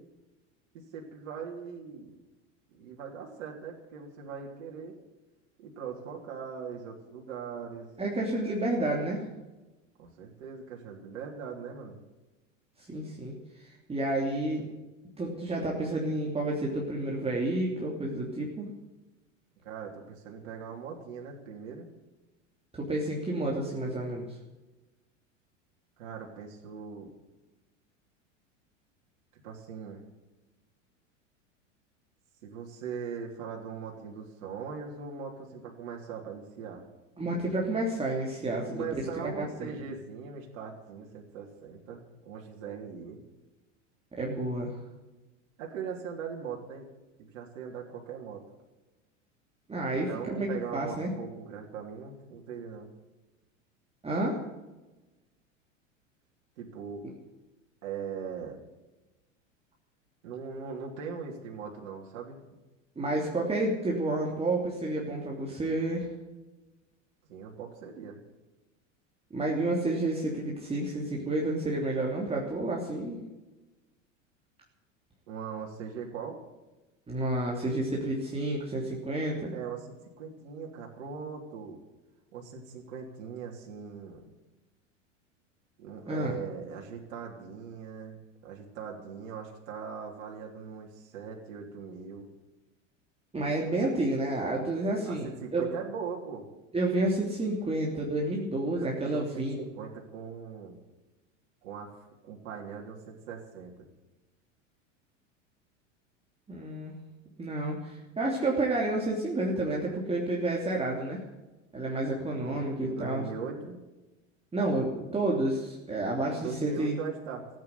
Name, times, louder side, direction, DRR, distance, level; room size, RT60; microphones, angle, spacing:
voice 1, 0.9-2.1 2.7-5.0 5.6-7.9 10.0-12.0 19.6-21.9 26.0-27.1 29.3-30.0 32.4-36.8 38.6-43.2 45.6-46.9 47.2-48.4 50.1-52.9 56.6-57.0 57.8-58.6 60.2-62.4 67.3-68.2 75.3-76.4 79.5-81.8 82.3-84.3 85.8-88.2 88.4-92.3 95.0-96.5 98.7-100.8 101.6-101.9 102.2-103.9 112.0-113.8 116.3-117.5, right 6 dB, 65° right, -1 dB, 3.3 m, -40 dB
voice 2, 8.0-9.2 12.8-14.7 15.2-18.7 22.7-24.4 37.2-39.7 44.1-44.8 49.7-51.1 54.0-54.4 57.0-57.1 63.0-66.1 69.3-73.2 77.1-79.5 86.1-86.3 93.3-95.6 96.7-99.7 106.5-106.9 107.4-111.2 111.7-113.2 114.5-117.0, right 2 dB, 15° right, -2 dB, 3.1 m, -30 dB
15.5 x 9.3 x 9.3 m, 1.1 s
hypercardioid pair, 95°, 38 cm